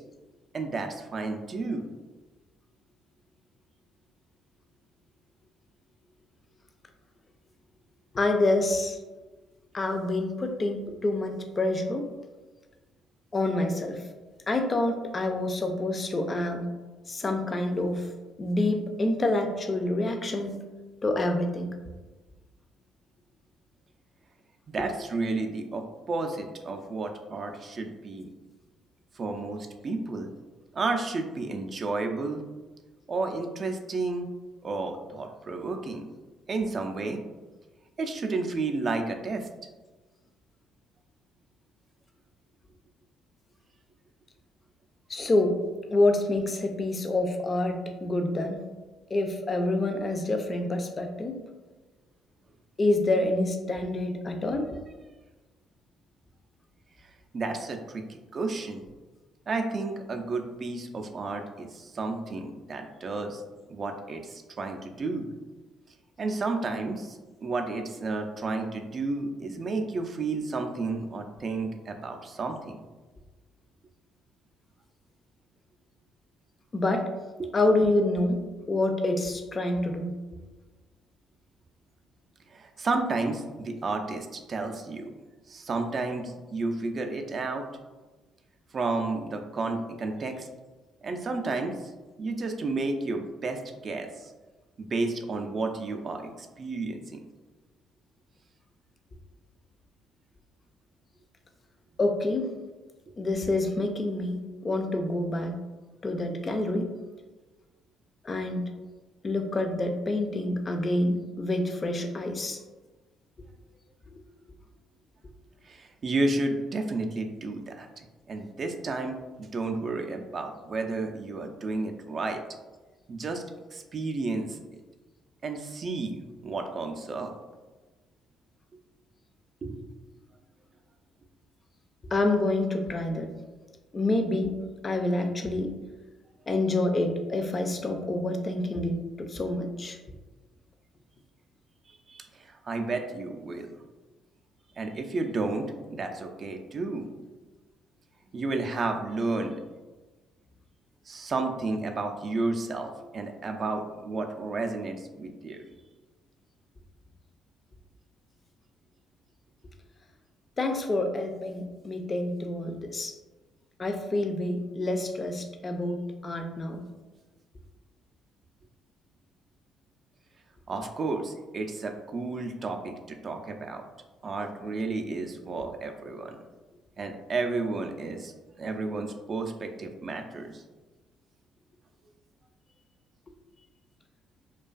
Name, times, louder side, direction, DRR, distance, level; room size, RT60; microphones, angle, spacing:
voice 1, 0.5-1.9 24.7-28.3 29.2-30.3 30.7-32.4 33.1-34.3 34.6-36.1 36.5-37.2 38.0-39.5 57.3-58.8 59.5-63.4 63.7-65.3 66.2-72.8 77.4-77.5 82.5-85.1 85.5-87.7 88.7-90.5 91.0-91.9 92.2-94.3 94.8-97.2 115.6-122.4 123.1-123.4 123.7-124.6 125.4-127.3 129.6-129.9 141.9-143.7 144.8-147.1 148.3-149.6 151.1-155.6 170.7-173.8 174.2-176.4 177.0-180.6, right 3 dB, 45° right, 4 dB, 0.3 m, -32 dB
voice 2, 8.1-9.0 9.7-12.1 13.3-14.0 14.5-16.6 17.1-18.1 18.4-20.6 21.0-21.7 45.1-45.6 45.9-48.6 49.1-51.4 52.8-54.7 76.7-77.1 77.5-80.2 102.0-102.5 103.2-105.6 106.0-106.9 108.2-108.7 109.2-112.6 114.1-114.2 132.1-133.3 133.9-134.6 134.8-135.8 136.5-140.0 160.6-163.1 163.8-166.8, left 2 dB, 35° left, 5 dB, 0.4 m, -27 dB
2.4 x 2.2 x 2.4 m, 1.2 s
hypercardioid pair, 55°, 0 cm